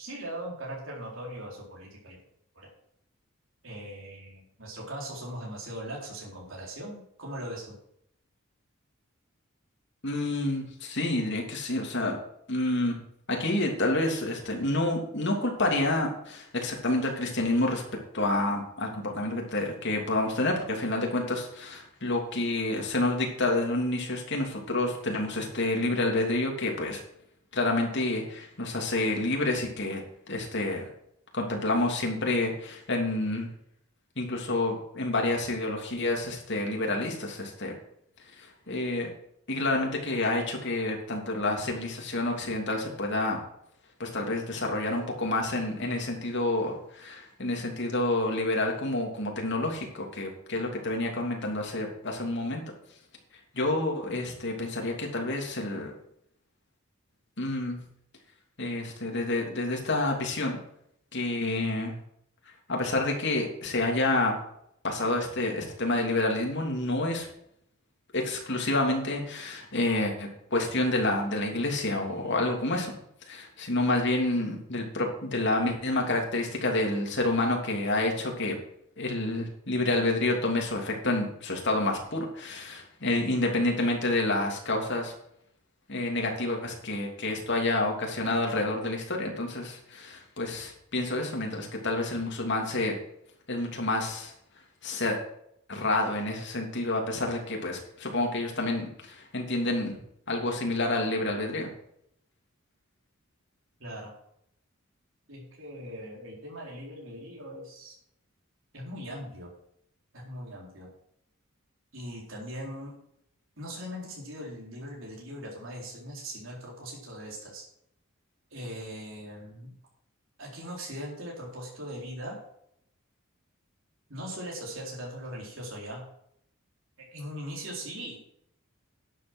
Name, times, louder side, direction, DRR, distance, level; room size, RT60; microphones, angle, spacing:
voice 1, 0.0-2.2 2.5-2.7 3.6-7.8 103.8-104.1 105.3-108.0 108.7-109.5 110.1-110.9 111.9-113.0 113.6-117.6 118.5-119.7 120.4-122.4 124.1-126.0 127.0-128.2, equal, 70° right, -3 dB, 4.1 m, -40 dB
voice 2, 10.0-12.2 12.5-13.0 13.3-17.8 18.1-27.0 27.5-30.9 31.3-33.5 34.2-37.7 38.4-39.1 39.5-43.4 44.0-52.6 53.5-55.9 57.4-57.8 58.6-60.6 61.1-61.9 62.7-64.4 64.8-67.3 68.1-72.9 73.3-78.6 79.0-85.1 85.9-93.0 93.5-94.3 94.8-95.2 95.7-100.0 100.3-101.7, left 2 dB, 55° left, 1 dB, 3.0 m, -28 dB
11.0 x 7.9 x 6.3 m, 0.73 s
head